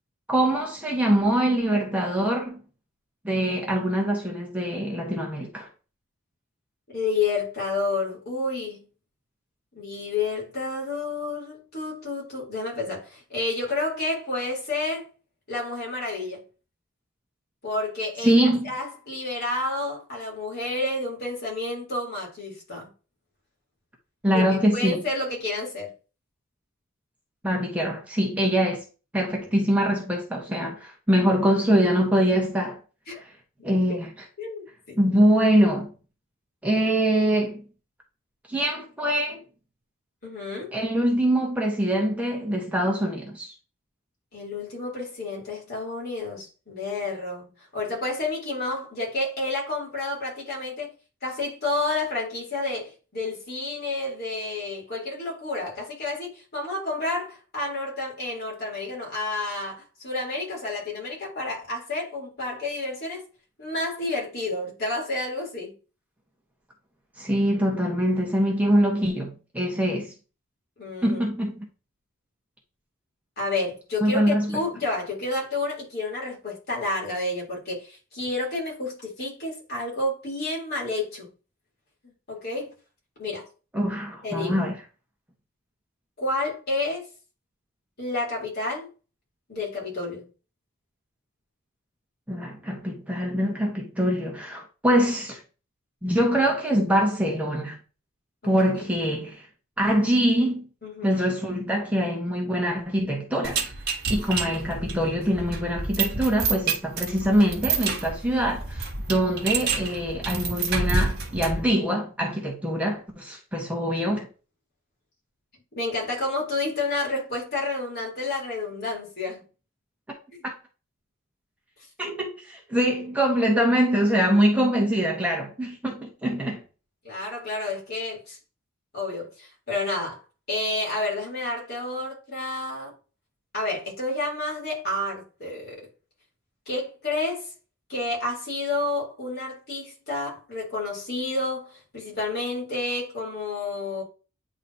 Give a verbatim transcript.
¿Cómo se llamó el libertador de algunas naciones de Latinoamérica? Libertador. Uy. Libertador. Tu, tu, tu. Déjame pensar. Eh, yo creo que puede ser la Mujer Maravilla. Porque ella se Sí, ha liberado a las mujeres de un pensamiento machista. De claro que que pueden sí. ser lo que quieran ser. Barbie Girl. Sí, ella es perfectísima respuesta. O sea, mejor construida no podía estar. Eh, Sí. bueno, eh, ¿quién fue Ujú. el último presidente de Estados Unidos? El último presidente de Estados Unidos, berro. Ahorita puede ser Mickey Mouse, ya que él ha comprado prácticamente casi toda la franquicia de, del cine, de cualquier locura. Casi que va a decir, vamos a comprar a Norte, eh, Norteamérica, no, a Sudamérica, o sea, Latinoamérica, para hacer un parque de diversiones más divertido. Ahorita va a ser algo así. Sí, totalmente. Ese Mickey es un loquillo. Ese es. Ujú. A ver, yo Muy quiero buena que tú, respuesta. ya va, yo quiero darte una y quiero una respuesta larga de ella, porque quiero que me justifiques algo bien mal hecho, ¿ok? Mira, Uf, te vamos a digo, ver. ¿cuál es la capital del Capitolio? La capital del Capitolio. Pues yo creo que es Barcelona, Ok. porque allí pues Ujú. resulta que hay muy buena arquitectura. Y como el Capitolio tiene muy buena arquitectura, pues está precisamente en esta ciudad donde eh, hay muy buena y antigua arquitectura, pues, pues obvio. Me encanta cómo tú diste una respuesta redundante en la redundancia. Sí, completamente, o sea, muy convencida, claro. Claro, claro, es que, pss, obvio. Pero nada, eh, a ver, déjame darte otra. A ver, esto es ya más de arte. ¿Qué crees que ha sido un artista reconocido principalmente como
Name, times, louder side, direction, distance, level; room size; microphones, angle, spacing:
voice 1, 0.3-2.6 3.2-5.7 18.2-18.7 24.2-25.0 27.4-28.8 29.1-32.8 33.6-34.1 35.0-35.9 36.6-37.6 38.5-39.4 40.7-43.5 67.2-70.1 71.0-71.7 74.0-74.6 83.7-84.8 92.3-95.4 96.0-97.8 98.4-99.4 99.8-100.7 101.0-103.6 104.1-114.3 120.4-120.5 122.0-126.6, equal, 5° right, 1.3 m, -24 dB
voice 2, 6.9-8.9 9.7-15.1 15.5-16.4 17.6-22.9 24.3-25.9 33.1-33.2 33.9-34.0 34.4-35.0 40.2-40.8 44.3-50.9 51.2-63.3 63.6-65.8 70.8-71.2 73.4-81.3 82.0-82.7 83.2-83.5 84.2-84.6 86.2-87.1 88.0-88.9 89.5-90.3 94.9-95.0 100.8-101.4 115.8-119.4 127.0-128.4 128.9-130.2 130.5-132.9 133.5-135.9 136.7-137.5 137.9-144.0, left 2 dB, 50° left, 3.6 m, -30 dB
sound 1, 103.4-111.7, right 4 dB, 50° right, 1.5 m, -29 dB
9.4 x 3.9 x 2.8 m
head